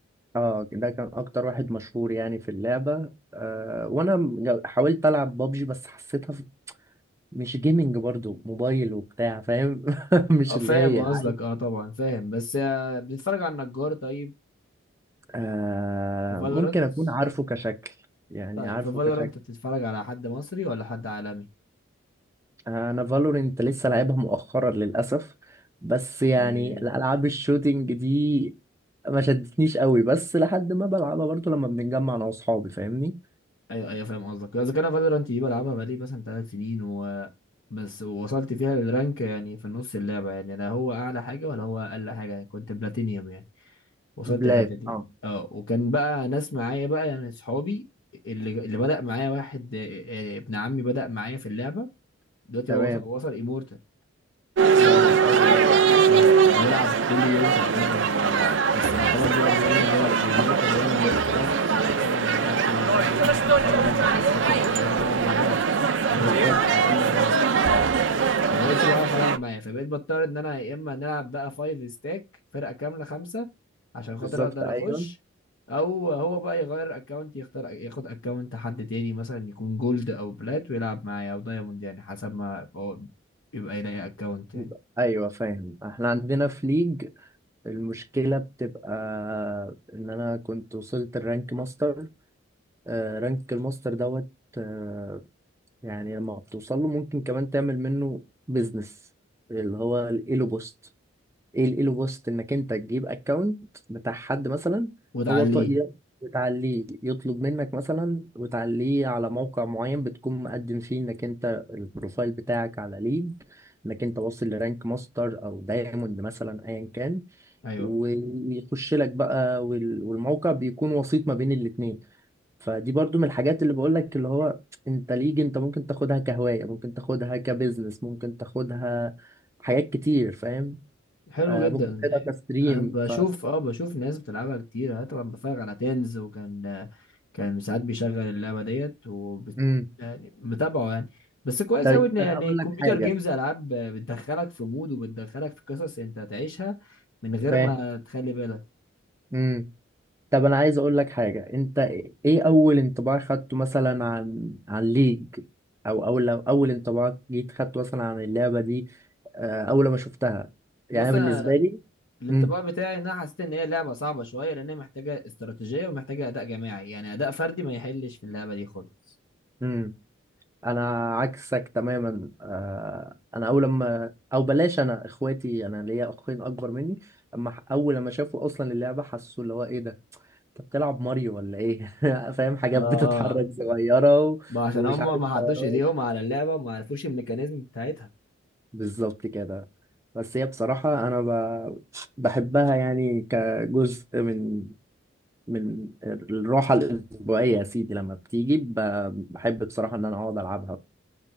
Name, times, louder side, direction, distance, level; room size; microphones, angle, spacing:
voice 1, 0.3-6.4 7.3-11.2 15.3-17.9 18.3-18.9 19.2-19.3 22.7-25.3 25.8-28.5 29.0-33.1 44.3-45.0 52.7-53.0 54.8-55.8 66.2-66.6 74.2-75.1 84.5-84.7 85.0-87.1 87.6-92.1 92.9-94.2 94.5-95.2 95.8-98.2 98.5-98.9 99.5-100.7 101.5-103.6 103.9-104.9 105.3-105.9 106.2-113.3 113.8-117.2 117.8-122.0 122.6-124.6 124.9-129.1 129.6-130.8 131.5-131.8 132.5-133.2 139.6-139.9 141.8-143.1 147.5-147.7 149.3-149.6 150.3-155.4 155.8-158.8 159.3-160.5 160.9-161.8 162.3-162.5 169.6-169.9 170.6-177.0 177.3-179.9 180.7-185.0 185.3-185.8 188.7-189.6 190.1-194.7 195.5-200.8, right 1 dB, 15° right, 0.5 m, -26 dB
voice 2, 10.5-14.3 16.3-16.8 18.6-21.4 26.4-26.9 33.7-37.3 37.7-43.4 44.2-44.6 45.2-47.8 48.2-51.9 52.5-53.6 54.8-55.2 56.1-65.6 66.1-67.9 68.5-72.2 72.5-73.5 73.9-75.1 75.7-83.1 83.5-84.7 105.1-105.7 117.6-117.9 131.3-132.2 132.6-136.9 137.3-139.5 140.0-141.1 141.4-148.6 160.9-161.5 162.2-168.9 182.7-183.4 184.5-188.1, left 1 dB, 70° left, 0.8 m, -29 dB
sound 1, 54.6-69.4, right 6 dB, 70° right, 0.5 m, -21 dB
7.3 x 5.9 x 2.6 m
head